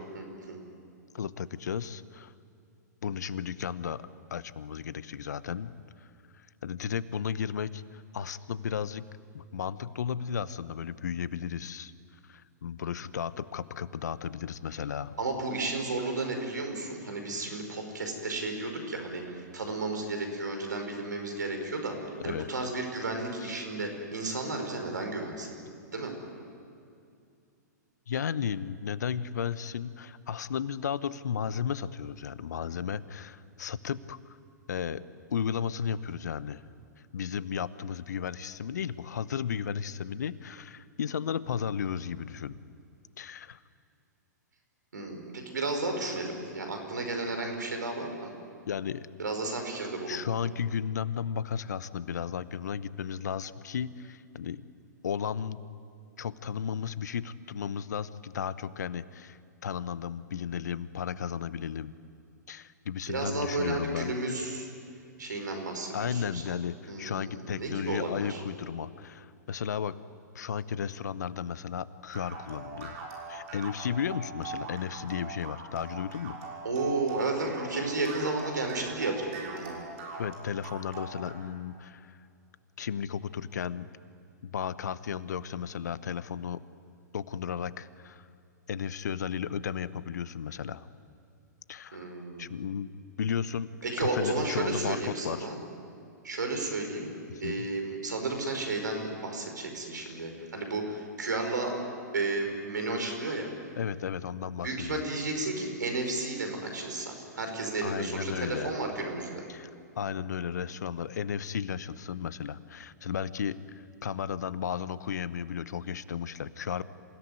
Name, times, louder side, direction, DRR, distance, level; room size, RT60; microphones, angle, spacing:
voice 1, 0.1-0.6 15.2-22.0 22.2-25.6 25.9-26.1 44.9-48.3 49.2-50.2 63.1-64.7 65.2-66.4 66.9-68.4 76.6-79.8 91.9-92.5 93.8-95.6 96.2-97.1 97.4-101.8 102.1-103.5 104.6-109.3, right 2 dB, 80° right, 4 dB, 5.3 m, -33 dB
voice 2, 1.1-2.3 3.0-4.0 4.3-5.7 6.4-9.0 9.3-11.9 12.3-15.1 17.4-17.6 22.2-22.5 23.4-23.6 28.1-34.4 34.7-35.0 35.3-36.6 37.1-42.6 43.2-43.6 48.7-49.1 50.1-54.6 55.0-55.6 56.2-61.9 62.5-64.2 65.9-70.0 70.3-73.0 73.3-76.4 80.2-82.2 82.8-83.9 84.4-86.6 87.1-88.2 88.7-90.9 91.7-92.1 92.4-92.9 93.2-93.7 94.0-95.5 97.3-97.7 99.9-100.2 103.8-105.0 107.8-108.7 109.5-109.7 110.0-116.8, left 8 dB, 70° left, 16 dB, 0.9 m, -34 dB
sound 1, 72.1-81.4, right 4 dB, 50° right, 6.0 m, -41 dB
27.5 x 17.5 x 9.6 m, 2.5 s
figure-of-eight pair, 110°, 10 cm